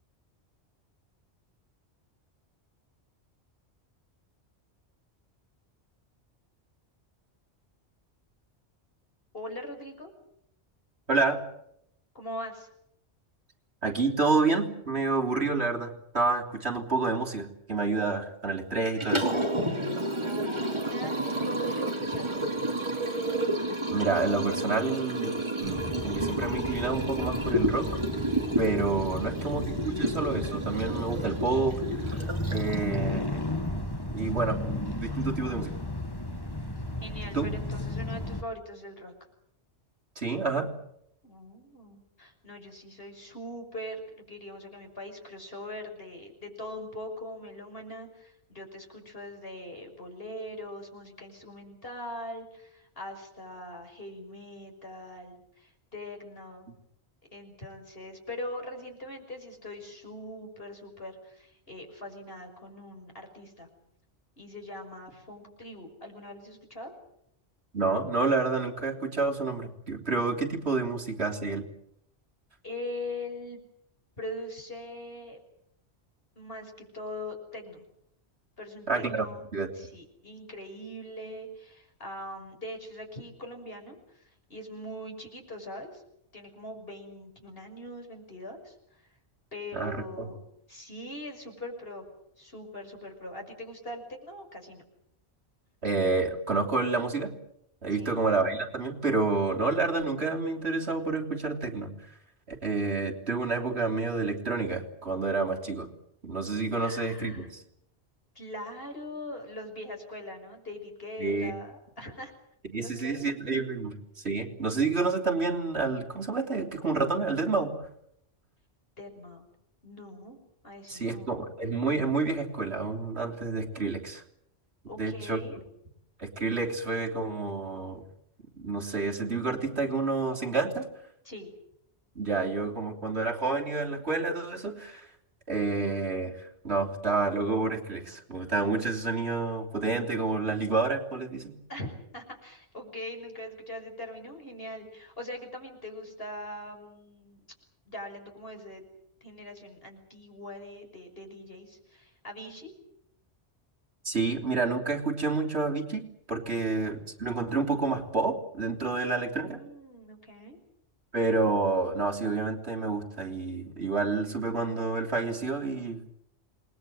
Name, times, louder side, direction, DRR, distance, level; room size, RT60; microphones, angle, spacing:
voice 1, 9.3-10.1 12.1-12.7 20.2-22.4 29.3-29.6 37.0-39.1 41.2-56.7 57.3-63.7 64.4-66.9 72.6-73.6 74.2-75.4 76.4-77.8 78.6-79.4 79.7-86.0 86.3-89.1 89.5-90.4 90.7-92.0 92.4-94.8 97.9-98.2 106.8-107.5 108.3-112.3 112.8-113.3 119.0-119.5 119.8-120.4 120.6-121.3 124.9-125.6 131.2-131.5 141.7-147.4 147.9-148.8 149.2-152.7 159.4-160.6, left 1 dB, 60° left, 3 dB, 6.4 m, -42 dB
voice 2, 11.1-11.4 13.8-19.3 23.9-27.9 28.6-31.8 32.5-33.3 34.1-35.7 37.3-37.5 40.2-40.7 67.7-71.6 78.9-79.3 79.5-79.7 89.7-90.3 95.8-97.3 97.8-101.9 102.5-105.9 106.2-107.5 111.2-111.5 112.7-117.7 120.9-124.2 125.0-125.4 126.2-128.1 128.6-130.9 132.2-135.1 135.5-141.6 154.1-159.6 161.1-166.1, right 3 dB, 70° right, 1 dB, 3.7 m, -29 dB
Liquid, 18.9-32.9, right 1 dB, 25° right, 3.0 m, -30 dB
sound 1, 25.6-38.4, left 1 dB, 20° left, 1.7 m, -34 dB
28.0 x 21.0 x 7.8 m, 0.76 s
omnidirectional pair, 1.1 m